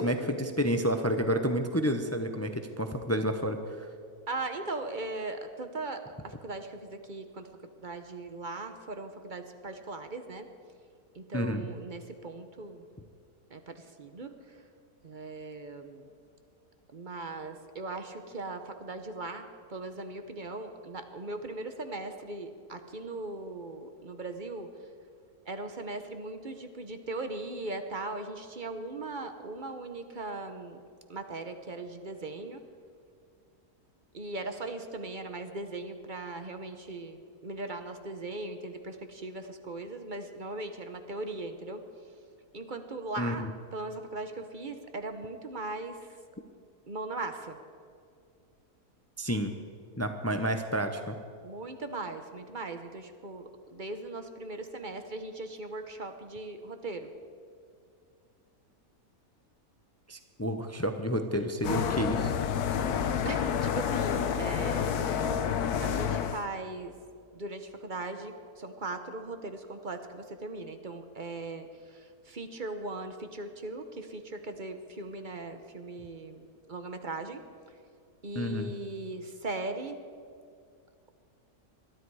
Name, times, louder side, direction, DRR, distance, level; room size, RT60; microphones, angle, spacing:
voice 1, 0.0-3.6 11.3-11.6 43.2-43.5 49.2-49.5 50.0-51.2 60.1-62.3 78.3-78.7, equal, 15° left, 7 dB, 0.5 m, -30 dB
voice 2, 4.3-7.5 7.8-10.5 11.1-12.9 13.5-14.6 15.0-16.1 16.9-24.7 25.5-30.8 31.1-32.6 34.1-41.8 42.5-46.2 46.9-47.6 51.4-57.1 63.2-65.2 65.8-66.9 67.3-77.4 78.2-80.0, right 2 dB, 35° right, 7 dB, 1.0 m, -39 dB
sound 1, 61.6-66.4, left 8 dB, 80° left, 1.3 m, -29 dB
21.0 x 12.5 x 4.8 m, 2.3 s
omnidirectional pair, 1.6 m